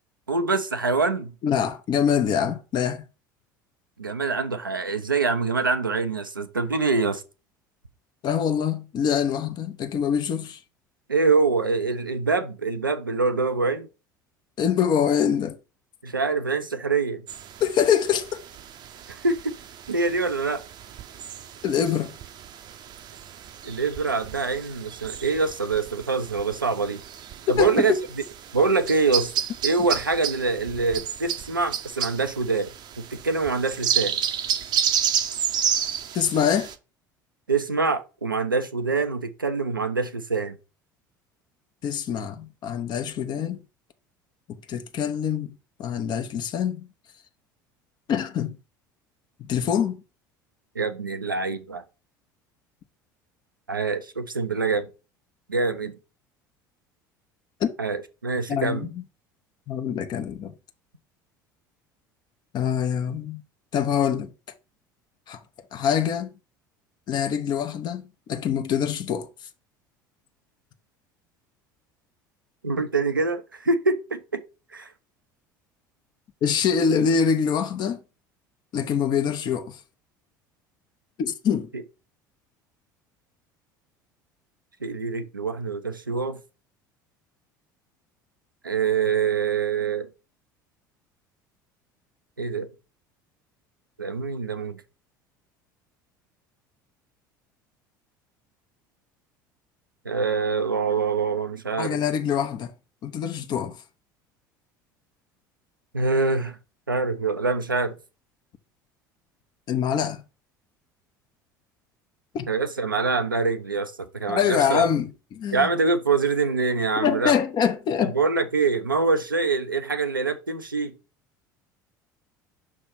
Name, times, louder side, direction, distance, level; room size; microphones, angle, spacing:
voice 1, 0.3-1.3 4.0-7.2 11.1-13.9 16.0-17.2 19.1-19.5 19.9-20.6 23.6-27.0 27.5-27.9 28.5-29.3 29.6-32.7 33.0-34.2 37.5-40.6 50.8-51.8 53.7-54.9 55.5-55.9 57.8-58.9 72.6-74.4 74.7-74.9 84.8-86.4 88.6-90.1 92.4-92.7 94.0-94.8 100.0-102.0 105.9-106.6 106.9-107.9 112.5-114.9 115.5-117.3 118.0-120.9, right 4 dB, 85° right, 0.5 m, -25 dB
voice 2, 1.4-3.0 8.2-10.6 14.6-15.6 17.6-18.4 21.6-22.1 27.5-28.0 36.1-36.7 41.8-43.6 44.7-45.5 45.8-46.9 48.1-48.5 49.4-50.0 57.6-57.7 58.5-59.0 59.7-60.5 62.5-63.4 63.7-64.3 65.3-65.4 65.7-66.3 67.1-69.3 76.4-78.0 78.7-79.8 81.2-81.7 101.8-102.7 103.0-103.8 109.7-110.2 112.3-112.5 114.3-115.7 117.0-118.2, left 8 dB, 40° left, 0.9 m, -24 dB
sound 1, 17.3-36.7, right 9 dB, 40° right, 0.7 m, -31 dB
6.1 x 3.3 x 5.7 m
figure-of-eight pair, 65°, 11 cm